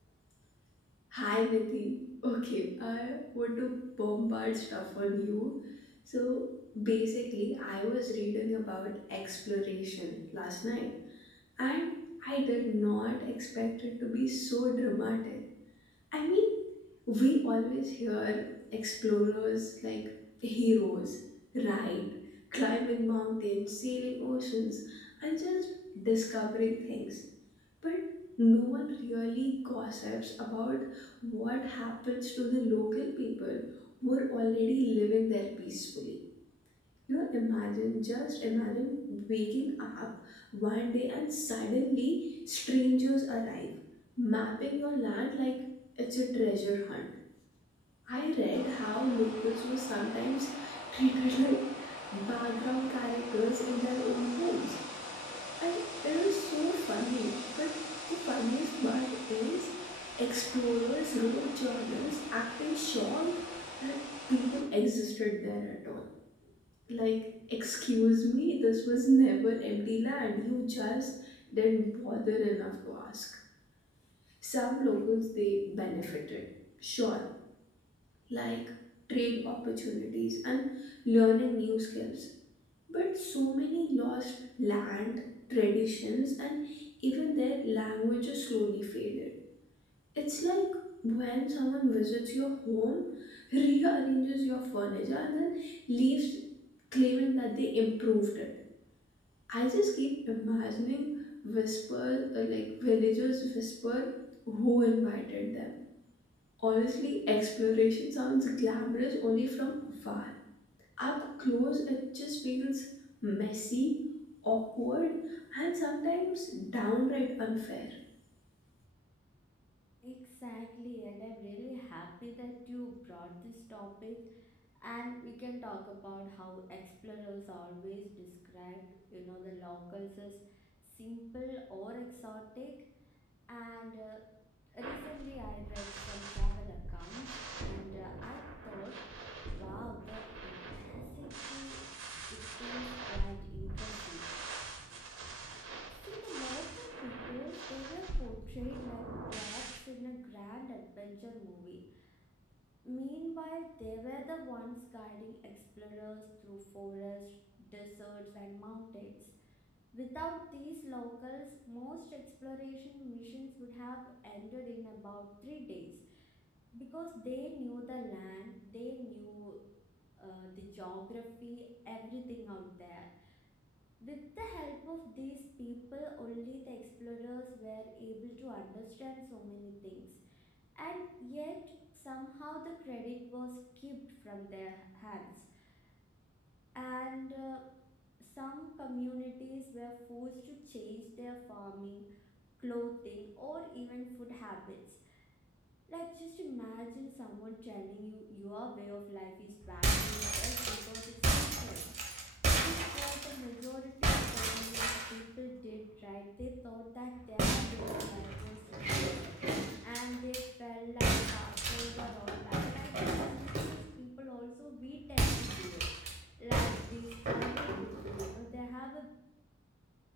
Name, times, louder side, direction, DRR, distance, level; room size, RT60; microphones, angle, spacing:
voice 1, 1.1-5.5 6.1-6.5 6.7-10.9 11.6-11.9 12.2-15.4 16.1-16.6 17.1-20.0 20.4-21.2 21.5-22.1 22.5-25.7 25.9-27.2 27.8-28.0 28.4-33.7 34.0-36.2 37.1-43.7 44.2-45.6 46.0-47.1 48.1-54.7 55.6-57.7 58.1-63.4 63.8-64.0 64.3-66.0 66.9-67.2 67.5-73.3 74.4-76.4 76.8-77.2 78.3-78.6 79.1-82.3 82.9-84.3 84.6-85.2 85.5-89.3 90.1-90.8 91.0-96.4 96.9-98.5 99.5-101.1 101.4-104.1 104.5-105.7 106.6-110.3 111.0-112.8 113.2-114.0 114.4-118.0, left 1 dB, 70° left, -2 dB, 0.9 m, -32 dB
sound 1, 48.5-64.6, left 1 dB, 40° left, 0.8 m, -43 dB
voice 2, 120.0-124.5 124.8-130.6 131.0-132.8 133.5-134.2 134.7-137.3 137.6-139.2 139.5-141.8 142.3-144.5 146.0-152.1 152.8-159.2 159.9-166.3 166.7-169.6 170.2-173.4 174.0-180.5 180.8-181.6 182.0-185.8 186.7-187.6 188.2-192.0 192.6-195.3 195.9-202.1 202.5-219.1, equal, 10° left, -1 dB, 0.4 m, -46 dB
sound 2, 134.8-149.8, right 2 dB, 85° right, 0.5 m, -42 dB
window break glass shatter ext perspective trailer, 199.6-203.7 204.0-205.2 207.4-210.4 211.0-213.8 215.1-216.1 216.5-218.3, right 2 dB, 35° right, 0.6 m, -34 dB
4.3 x 2.3 x 3.0 m, 0.81 s
head